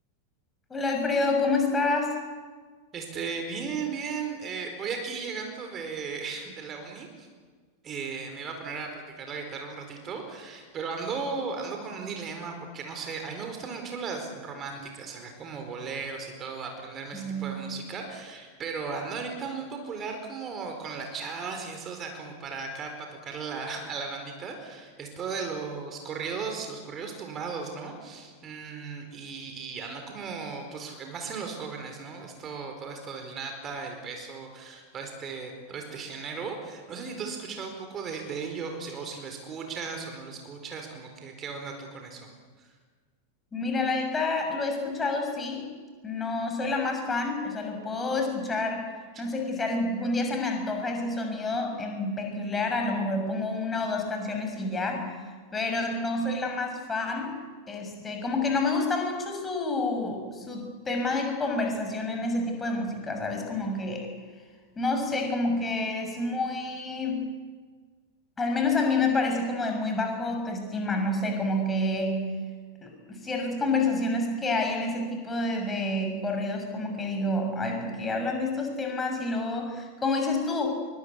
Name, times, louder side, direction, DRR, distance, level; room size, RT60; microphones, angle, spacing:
voice 1, 0.7-2.2 17.1-17.6 43.5-45.6 46.0-48.8 49.2-57.3 57.7-64.1 64.7-67.3 68.4-72.2 72.8-80.7, left 2 dB, 15° left, 3 dB, 6.5 m, -28 dB
voice 2, 2.9-7.3 7.8-42.3 42.6-42.7 49.1-49.2, right 5 dB, 25° right, 4 dB, 4.6 m, -36 dB
25.0 x 23.5 x 8.3 m, 1.5 s
figure-of-eight pair, 90°, 0 cm